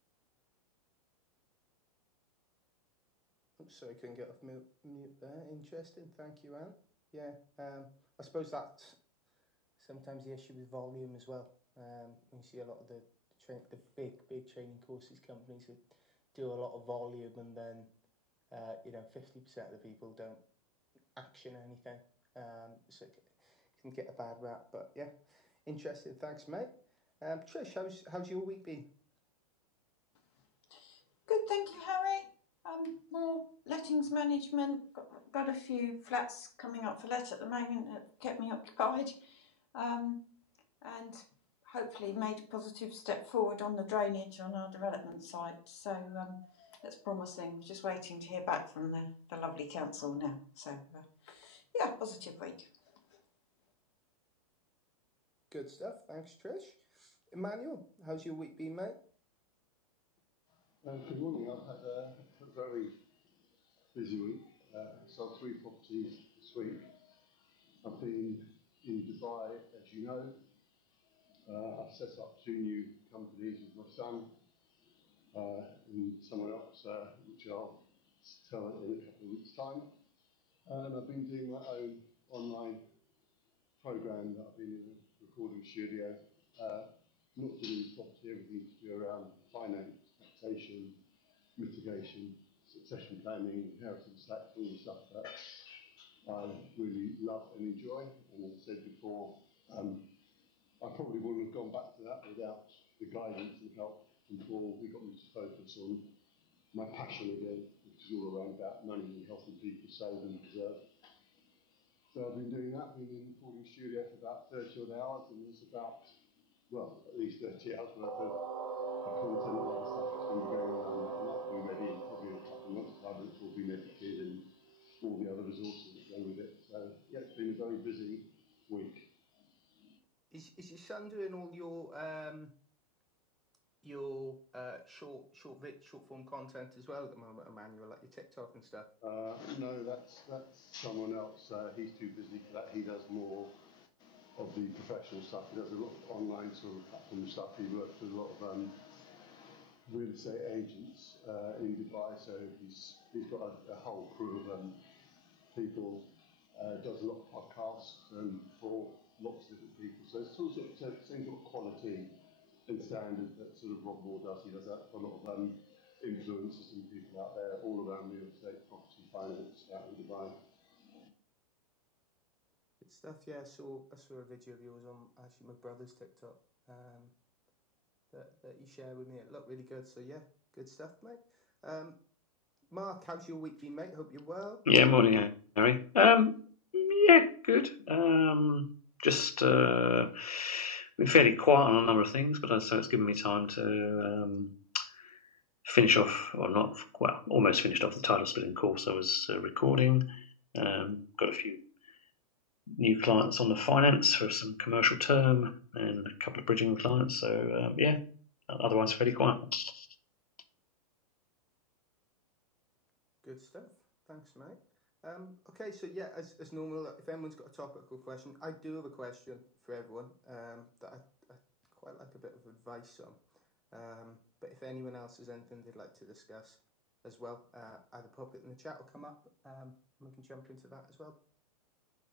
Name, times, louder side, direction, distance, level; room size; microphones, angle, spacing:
voice 1, 3.6-6.7 7.1-7.9 8.2-9.0 9.8-11.5 11.8-13.0 13.4-16.0 16.3-17.9 18.5-20.4 21.2-22.0 22.3-23.1 23.4-26.7 27.2-28.8 55.5-59.0 130.3-132.5 133.8-138.8 172.9-176.3 176.7-177.1 178.1-180.2 180.6-181.9 182.7-184.6 213.2-213.7 214.1-214.6 215.0-221.0 221.3-221.4 221.8-223.2 223.7-226.6 227.0-229.1 229.4-229.7 230.0-231.1, left 1 dB, ahead, 0.4 m, -47 dB
voice 2, 31.3-32.2 32.6-39.5 39.7-40.2 40.8-41.2 41.7-52.7, left 6 dB, 45° left, 1.3 m, -38 dB
voice 3, 60.8-63.1 63.9-70.5 71.1-74.4 74.8-77.9 78.2-80.0 80.6-82.9 83.8-87.0 87.4-100.3 100.8-106.1 106.7-111.5 112.0-116.3 116.7-118.5 119.0-130.0 139.0-171.1, left 6 dB, 20° left, 0.9 m, -44 dB
sound 1, 118.0-123.8, right 4 dB, 60° right, 0.9 m, -40 dB
voice 4, 184.7-185.3 185.6-186.4 186.7-188.6 189.0-194.5 194.7-194.9 195.6-200.2 200.5-201.6 202.7-208.0 208.5-209.9, left 6 dB, 70° left, 0.7 m, -27 dB
5.4 x 3.9 x 5.2 m
figure-of-eight pair, 105°, 20 cm